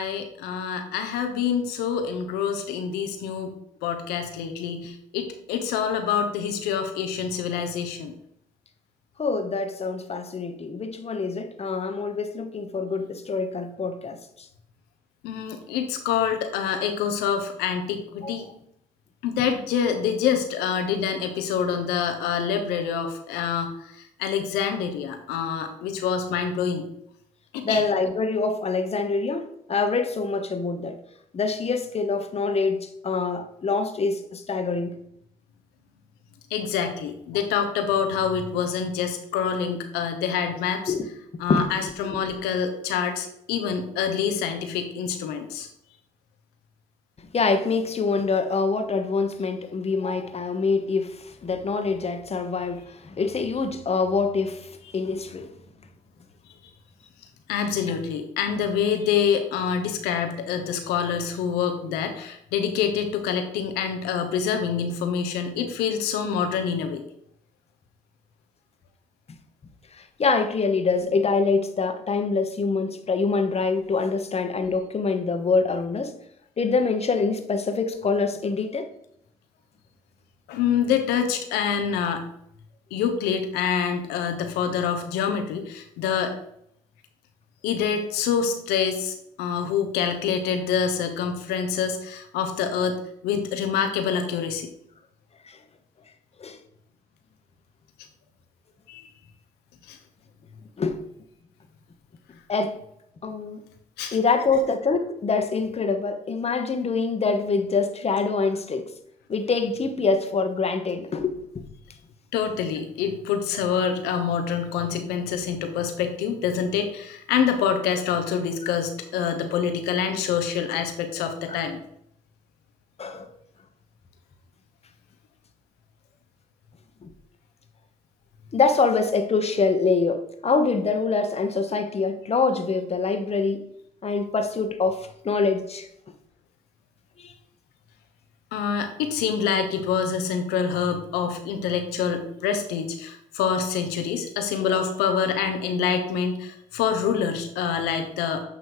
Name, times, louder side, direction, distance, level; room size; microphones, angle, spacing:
voice 1, 0.0-3.5 3.8-8.1 15.2-18.5 19.2-26.9 27.5-27.8 36.5-40.9 41.4-45.7 57.5-67.0 80.5-82.3 82.9-86.3 87.6-94.7 98.9-99.1 99.8-100.0 104.0-104.2 112.3-121.8 138.5-148.4, left 7 dB, 85° left, 0.9 m, -26 dB
voice 2, 9.2-14.5 18.2-18.3 27.6-31.0 31.3-34.9 40.9-41.1 41.5-41.7 42.0-42.1 47.3-55.6 69.9-76.1 76.6-78.9 95.4-95.6 96.4-96.6 100.8-101.0 102.5-102.8 103.2-103.6 104.1-108.9 109.3-111.6 123.0-123.3 127.0-127.1 128.5-133.7 134.0-135.9 137.2-137.3, left 4 dB, 40° left, 1.1 m, -25 dB
8.2 x 3.1 x 4.9 m
supercardioid pair, 55°, 16 cm